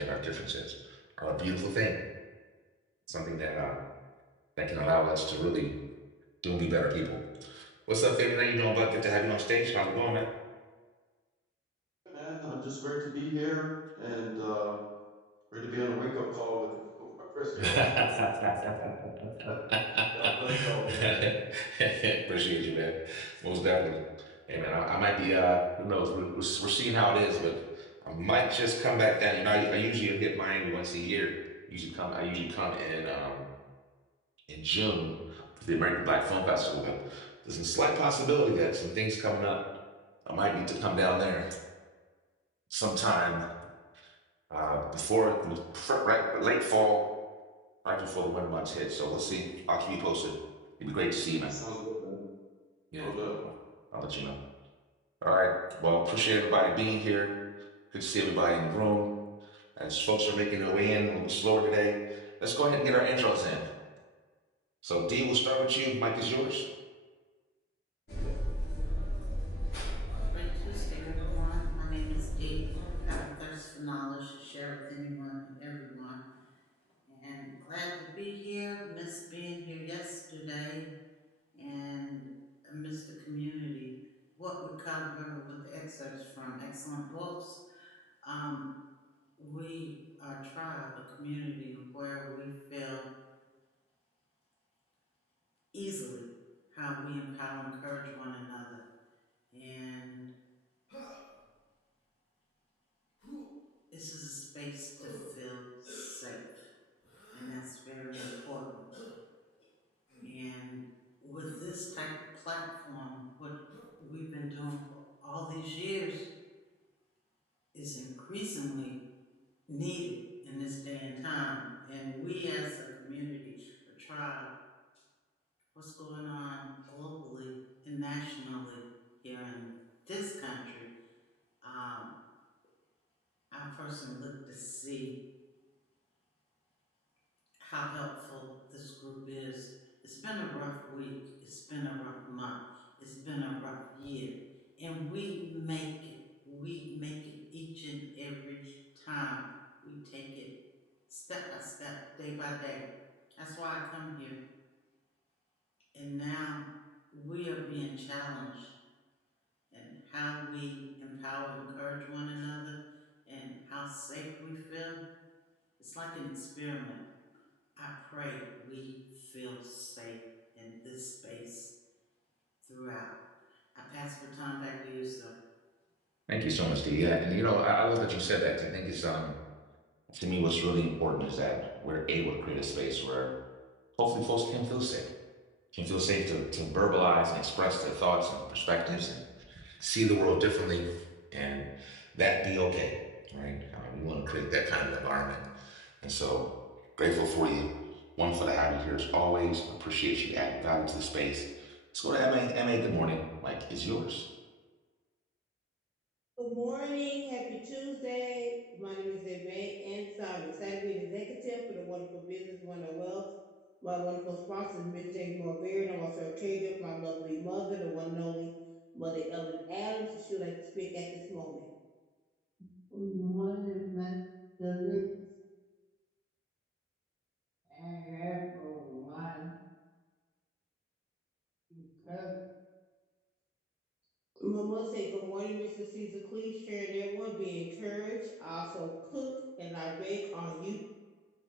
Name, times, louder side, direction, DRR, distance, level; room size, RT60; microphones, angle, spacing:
voice 1, 0.0-2.0 3.1-3.8 4.6-5.8 6.4-10.3 17.6-18.9 19.4-31.3 31.7-33.5 34.5-39.6 40.3-41.6 42.7-43.5 44.5-47.0 47.8-50.3 50.8-51.6 52.9-53.1 53.9-54.4 55.2-55.5 55.8-57.3 57.9-59.1 59.5-63.7 64.8-66.7 176.3-179.3 180.1-183.3 184.0-185.1 185.7-189.2 189.5-191.0 191.3-193.0 193.3-196.5 197.0-197.7 198.2-204.3, right 2 dB, 75° right, 2 dB, 0.4 m, -30 dB
voice 2, 12.0-13.7 13.9-14.8 15.5-16.7 17.0-18.1 18.6-19.6 20.1-21.1 51.5-52.2 53.0-53.4, equal, 25° right, -7 dB, 1.0 m, -36 dB
Ambience medium store loop, 68.1-73.2, equal, 65° left, 1.1 m, -33 dB
voice 3, 70.3-76.2 77.1-80.9 81.5-82.3 82.6-83.9 84.4-88.6 89.4-89.9 90.2-90.9 91.2-93.0 95.7-96.2 96.7-98.8 99.5-100.2 103.9-106.7 107.3-109.2 109.6-109.7 110.2-110.8 111.2-113.5 114.0-116.3 117.7-118.9 119.7-120.2 120.4-124.5 125.8-127.5 127.8-128.8 129.2-129.7 130.1-130.8 131.6-132.1 133.5-135.1 137.6-139.7 140.0-141.1 141.4-144.3 144.8-146.1 146.5-149.4 149.8-150.5 151.1-152.8 153.4-154.4 155.9-156.6 157.1-158.7 159.7-162.8 163.3-165.0 165.8-167.0 167.8-170.2 170.5-171.7 172.7-173.1 173.7-175.3, left 1 dB, 35° left, -4 dB, 0.7 m, -42 dB
Human voice, 100.9-101.4 103.2-103.5 104.9-105.4 107.0-107.6 108.9-109.2 110.1-110.4 111.4-112.0 113.7-113.9, right 1 dB, 85° left, 1.2 m, -50 dB
voice 4, 206.4-213.2 213.8-218.5 218.9-221.6 222.6-224.2 224.6-225.2 227.7-229.6 231.7-232.4 234.4-240.8, right 1 dB, 10° right, -8 dB, 0.4 m, -38 dB
3.2 x 2.6 x 3.0 m, 1.3 s
head